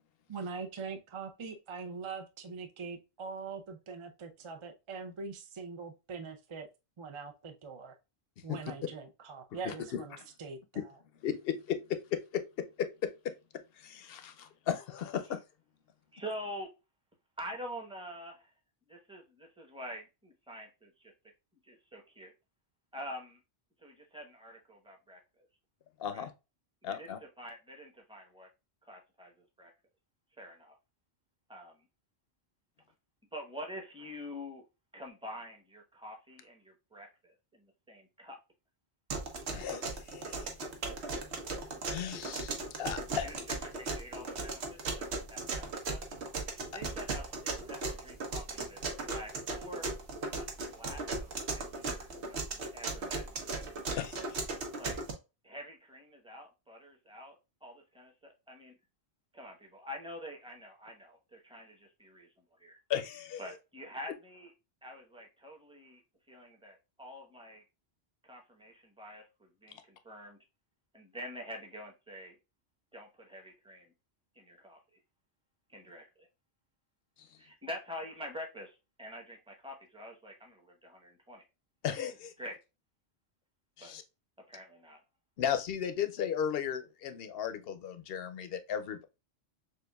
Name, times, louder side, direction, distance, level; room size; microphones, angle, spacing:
voice 1, 0.3-6.7 7.0-8.0 8.4-11.0, right 4 dB, 40° right, 0.4 m, -42 dB
voice 2, 9.6-10.0 11.2-11.8 12.3-12.4 12.8-12.9 13.8-15.4 26.0-26.3 26.8-27.2 39.5-40.5 41.9-43.3 54.0-54.4 62.9-63.4 81.8-82.3 83.8-84.0 85.4-89.0, left 9 dB, 70° left, 0.7 m, -35 dB
voice 3, 16.1-16.7 17.4-18.5 18.9-21.1 21.6-22.3 22.9-23.4 23.8-25.2 26.1-26.3 26.8-28.5 28.9-29.7 30.4-30.8 31.5-31.9 33.3-34.6 34.9-38.4 43.2-46.0 46.5-49.9 50.4-50.5 50.7-53.5 54.8-55.0 55.4-57.4 57.6-58.7 59.3-62.8 63.4-64.5 64.8-66.0 66.3-67.6 68.2-70.4 70.9-72.4 72.9-73.9 74.3-75.0 75.7-76.3 77.4-81.4 82.4-82.6 83.8-83.9 84.5-85.0, equal, 5° right, 0.8 m, -46 dB
sound 1, 39.1-55.1, right 3 dB, 90° right, 1.2 m, -37 dB
6.4 x 2.4 x 2.2 m
omnidirectional pair, 1.1 m